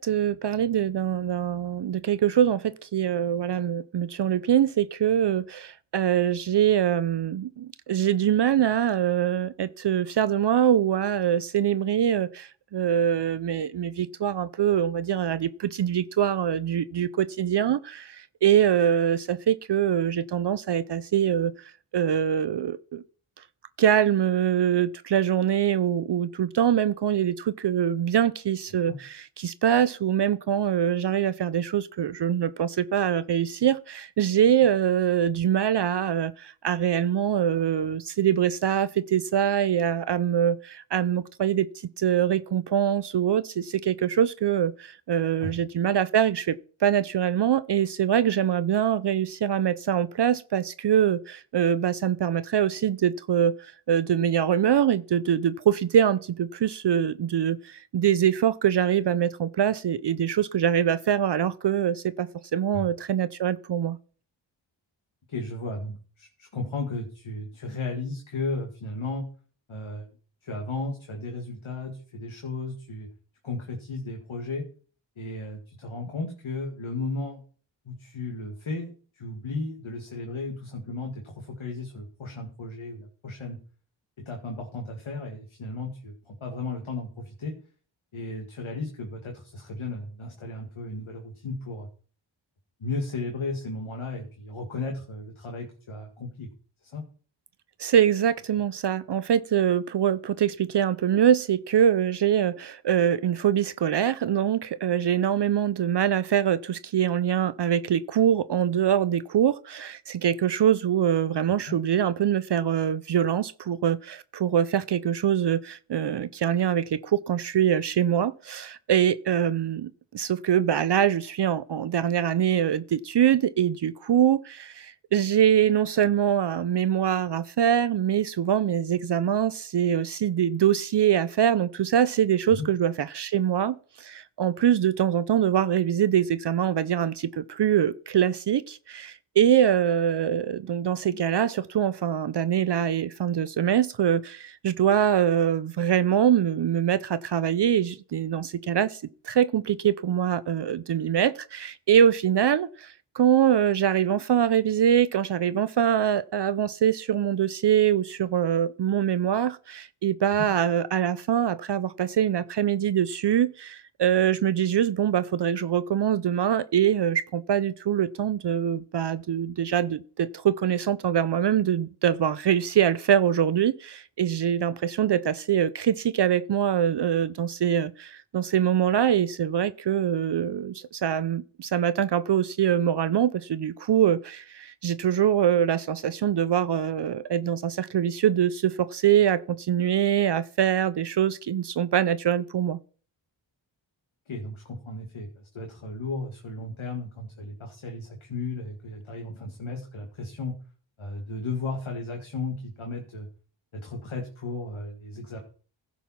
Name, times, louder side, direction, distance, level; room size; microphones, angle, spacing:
voice 1, 0.0-21.5 21.9-23.0 23.8-41.7 42.0-64.0 97.8-192.8, right 9 dB, 60° right, 0.5 m, -24 dB
voice 2, 65.3-69.3 69.7-70.1 70.4-73.1 73.4-74.6 75.2-77.4 77.9-83.6 84.2-87.5 88.1-91.9 92.8-96.5 96.8-97.0 111.7-111.8 132.5-132.7 160.4-160.5 194.3-195.3 195.5-200.5 201.0-203.3 203.7-205.4, left 3 dB, 80° left, 2.3 m, -35 dB
15.5 x 5.6 x 5.8 m
wide cardioid pair, 95°, 47 cm